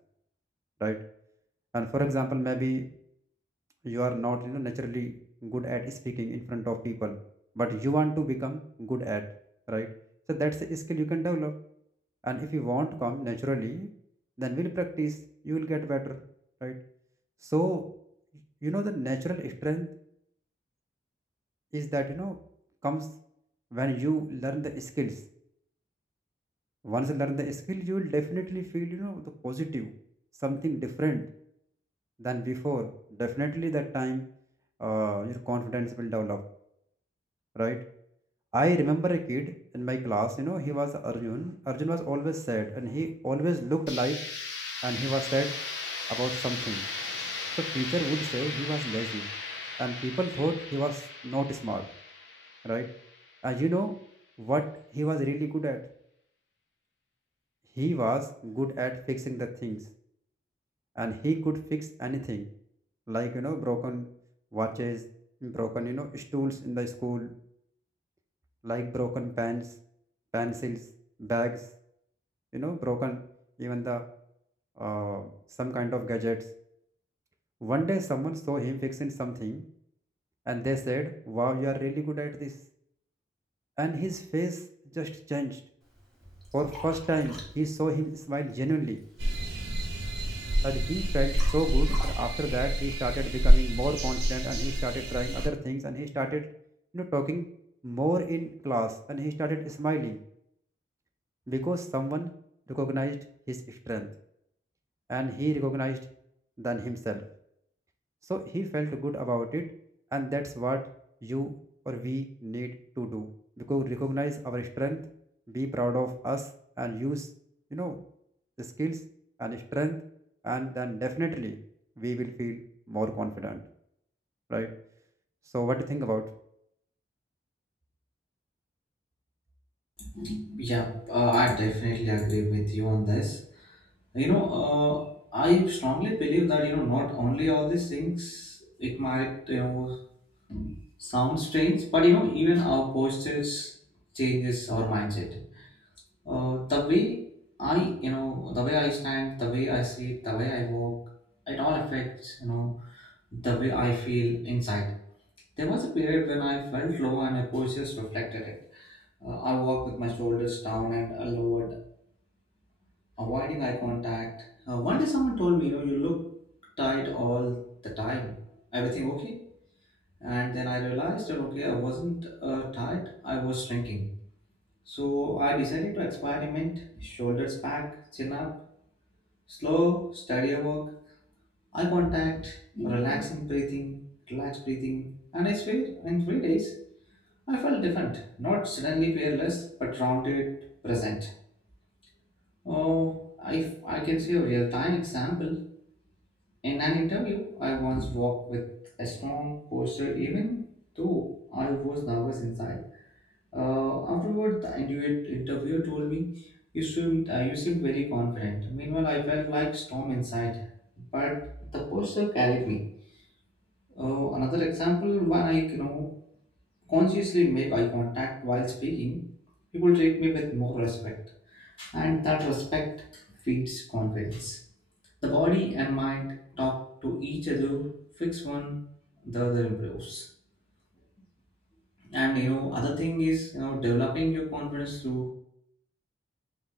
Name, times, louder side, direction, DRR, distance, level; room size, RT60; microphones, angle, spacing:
voice 1, 1.7-2.9 3.8-5.1 5.4-7.2 7.6-9.2 9.7-9.9 10.3-11.5 12.2-13.9 14.4-15.2 15.4-16.2 16.6-16.7 17.4-17.8 18.6-19.9 21.7-22.4 22.8-23.1 23.7-25.2 26.8-29.9 30.4-31.2 32.2-34.2 34.8-36.4 37.6-37.8 38.5-44.2 44.8-45.5 46.1-46.8 47.7-49.3 49.8-51.8 52.6-52.9 53.4-54.0 54.4-54.6 54.9-55.8 57.8-59.8 61.0-62.5 63.1-64.1 64.5-65.0 65.4-67.3 68.6-69.7 70.3-70.8 71.2-71.6 72.5-73.2 73.6-74.0 74.8-75.3 75.6-76.4 77.6-79.7 80.5-82.5 83.8-84.6 84.9-85.6 86.5-89.0 90.6-96.5 96.9-97.4 97.8-100.2 101.5-102.3 102.7-103.2 103.5-104.1 105.1-106.0 106.6-107.2 108.3-109.6 110.1-110.8 111.2-111.6 111.9-113.3 113.6-115.0 115.5-116.5 116.8-117.3 117.7-118.0 118.6-119.0 119.4-120.0 120.4-121.6 122.0-122.6 122.9-123.6 124.5-124.7 125.5-126.2, right 1 dB, 15° right, 6 dB, 0.3 m, -30 dB
sound 1, 43.9-53.6, left 3 dB, 70° left, 0.8 m, -37 dB
Liquid, 85.8-93.6, equal, ahead, 0.9 m, -46 dB
sound 2, 89.2-95.5, equal, 65° right, 0.7 m, -26 dB
voice 2, 130.0-133.4 134.1-140.0 140.5-143.7 144.1-145.7 146.2-147.2 147.6-151.0 151.5-154.9 155.6-161.8 163.2-164.3 164.7-166.2 166.8-167.6 167.8-168.3 168.7-169.4 170.2-174.1 174.9-178.5 179.6-180.9 181.7-184.0 184.3-186.7 187.5-190.5 190.8-191.3 192.6-195.6 196.6-198.7 199.0-200.6 200.9-202.8 203.5-206.3 206.7-210.6 211.1-212.8 213.9-216.1 216.9-219.2 219.7-221.2 221.5-222.9 223.4-224.6 225.2-227.9 228.2-228.8 229.2-230.3 232.0-235.3, equal, 30° left, -4 dB, 1.3 m, -28 dB
3.4 x 2.6 x 3.8 m, 0.71 s
head